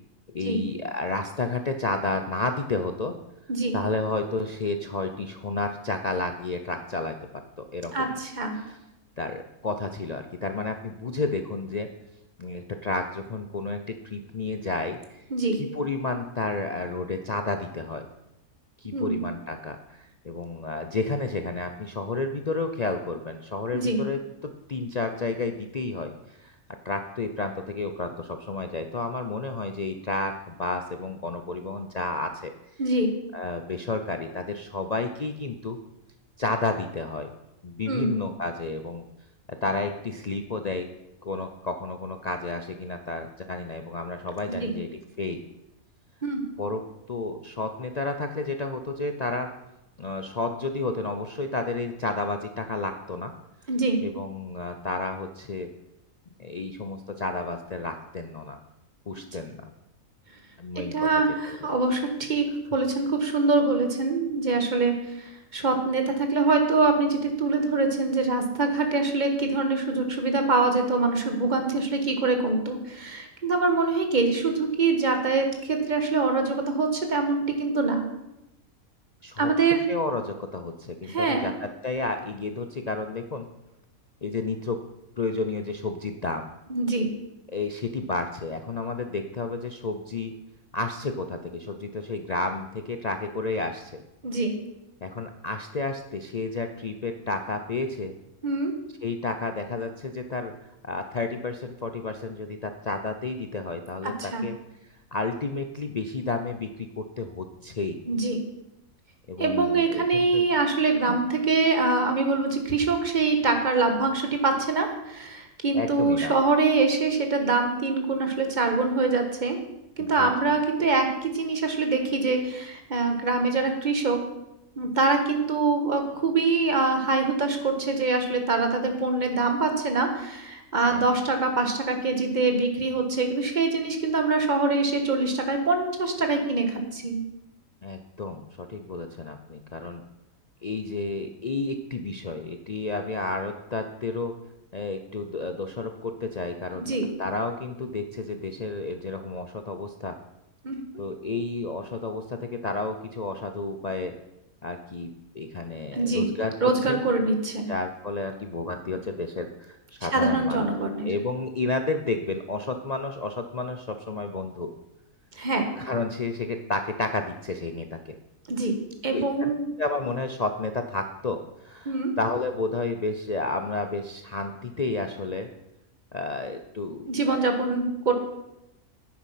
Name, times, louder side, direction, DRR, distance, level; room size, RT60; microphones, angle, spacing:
voice 1, 0.3-3.2 3.7-7.2 7.6-7.9 8.5-8.8 9.2-11.9 12.4-15.2 15.5-18.1 18.8-26.5 26.8-32.5 33.3-35.8 36.4-37.3 37.6-39.1 39.5-40.9 41.2-45.4 46.6-49.5 50.0-53.3 54.0-55.7 56.4-58.6 59.1-59.7 60.6-61.1 61.4-61.6 79.2-79.5 79.9-83.5 84.2-84.8 85.2-86.4 87.5-90.3 90.7-94.0 95.0-98.1 99.0-104.6 105.1-108.0 109.3-110.4 115.7-116.3 120.0-120.6 130.9-131.1 137.8-140.0 140.6-144.4 144.7-150.2 151.0-154.1 154.6-157.0 157.7-160.7 161.0-164.7 165.8-168.2 169.1-169.5 169.8-175.5 176.1-177.4, left 3 dB, 50° left, 6 dB, 0.5 m, -31 dB
voice 2, 7.9-8.6 15.3-15.6 18.8-19.2 23.7-24.0 32.8-33.1 37.9-38.2 44.5-44.7 46.2-46.4 53.7-54.0 60.7-78.0 79.4-79.8 81.1-81.5 86.7-87.1 94.2-94.6 98.4-98.7 104.0-104.4 108.1-108.4 109.4-119.6 120.0-124.2 124.8-137.2 146.7-147.1 150.6-150.8 155.9-156.3 156.6-157.7 160.1-161.1 165.4-165.7 168.5-168.8 169.0-169.7 171.8-172.1 177.1-178.1, right 3 dB, 35° right, 5 dB, 1.6 m, -24 dB
10.5 x 8.6 x 5.7 m, 0.90 s
omnidirectional pair, 1.5 m